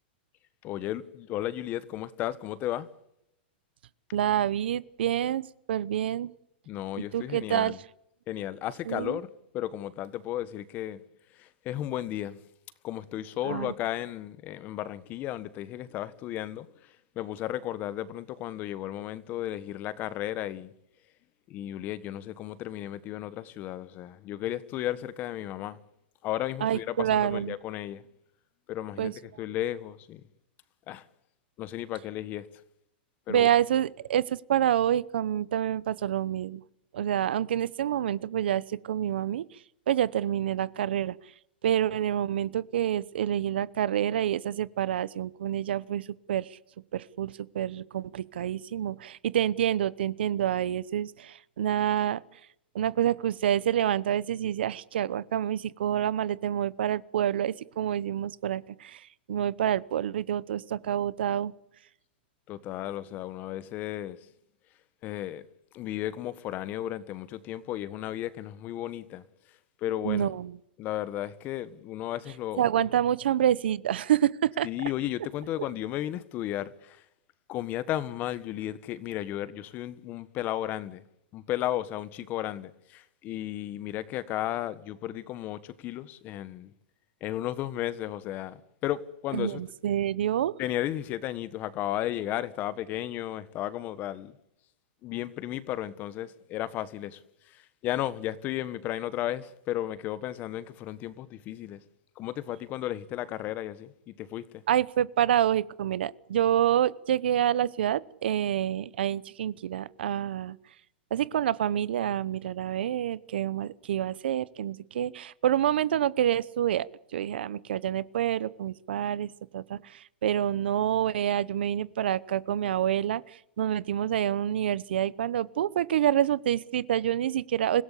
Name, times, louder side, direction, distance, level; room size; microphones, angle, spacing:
voice 1, 0.6-2.9 6.7-7.8 8.3-9.3 9.5-11.0 11.6-12.4 12.8-16.7 17.2-20.7 21.5-25.8 26.2-28.0 28.7-29.1 29.4-30.2 30.9-31.0 31.6-32.4 33.3-33.5 62.5-64.2 65.0-65.4 65.7-69.2 69.8-70.3 70.8-72.7 74.6-77.0 77.5-81.0 81.3-86.7 87.2-88.6 88.8-89.6 90.6-94.3 95.0-97.2 97.8-101.8 102.2-103.9 104.2-104.4, left 13 dB, 30° left, 1.4 m, -34 dB
voice 2, 4.1-6.3 7.1-7.8 8.9-9.2 13.4-13.7 26.6-27.6 29.0-29.1 33.3-36.6 36.9-39.4 39.9-41.2 41.6-46.0 46.3-46.4 46.9-52.2 52.7-59.0 59.3-61.5 70.0-70.6 72.6-74.7 89.3-90.5 104.7-110.6 111.1-116.9 117.1-119.8 120.2-123.2 123.6-127.8, right 10 dB, 75° right, 0.9 m, -27 dB
25.5 x 16.0 x 8.4 m
hypercardioid pair, 140°, 6 cm